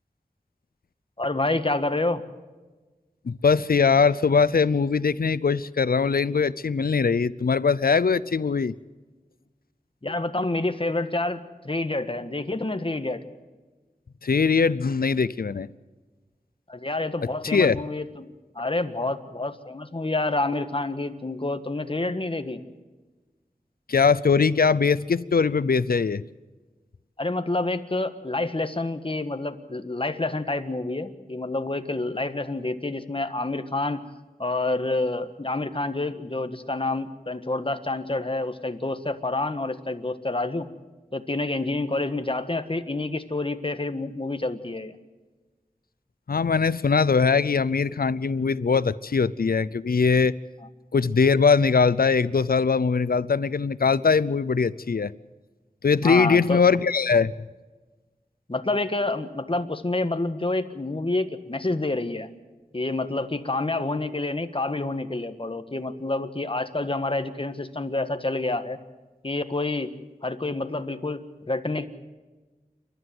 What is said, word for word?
और भाई क्या कर रहे हो? बस यार सुबह से मूवी देखने की कोशिश कर रहा हूँ लेकिन कोई अच्छी मिल नहीं रही। तुम्हारे पास है कोई अच्छी मूवी? यार बताओ, मेरी फेवरेट यार थ्री इडियट है। देखी है तुमने थ्री इडियट? थ्री इडियट नहीं देखी मैंने। अच्छा यार, ये तो बहुत अच्छी फेमस है। मूवी है तुम। अरे बहुत बहुत फेमस मूवी यार, आमिर खान की। तुमको तुमने थ्री इडियट नहीं देखी? क्या स्टोरी, क्या बेस, किस स्टोरी पे बेस्ड है ये? अरे मतलब एक लाइफ लेसन की, मतलब लाइफ लेसन टाइप मूवी है कि मतलब वो एक लाइफ लेसन देती है, जिसमें आमिर खान और आमिर खान जो जो जिसका नाम रणछोड़ दास चांचड़ है, उसका एक दोस्त है फरहान और इसका एक दोस्त है राजू। तो तीनों के इंजीनियरिंग कॉलेज में जाते हैं, फिर इन्हीं की स्टोरी पे फिर मूवी चलती है। हाँ, मैंने सुना तो है कि आमिर खान की मूवीज बहुत अच्छी होती है क्योंकि ये हाँ कुछ देर बाद निकालता है, एक दो साल बाद मूवी निकालता है, लेकिन निकालता है मूवी बड़ी अच्छी है। तो ये थ्री हाँ, इडियट्स में तो और क्या है? मतलब एक, मतलब उसमें मतलब जो एक मूवी एक मैसेज दे रही है कि मतलब कि कामयाब होने के लिए नहीं, काबिल होने के लिए पढ़ो। कि मतलब कि आजकल जो हमारा एजुकेशन सिस्टम जो ऐसा चल गया है कि कोई हर कोई मतलब बिल्कुल रटने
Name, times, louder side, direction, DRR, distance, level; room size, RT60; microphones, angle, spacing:
voice 1, 1.2-2.2 10.0-13.2 16.7-18.3 18.5-22.6 27.2-34.0 34.4-40.7 41.1-45.0 56.0-56.6 58.5-62.3 62.7-68.8 69.2-69.9 70.2-71.9, left 2 dB, 35° left, 9 dB, 1.5 m, -28 dB
voice 2, 3.3-8.7 14.2-15.7 17.5-17.8 23.9-26.2 46.3-50.3 50.9-55.1 55.8-57.3, left 5 dB, 85° left, 17 dB, 0.6 m, -21 dB
28.5 x 13.0 x 7.9 m, 1.3 s
wide cardioid pair, 55°, 15 cm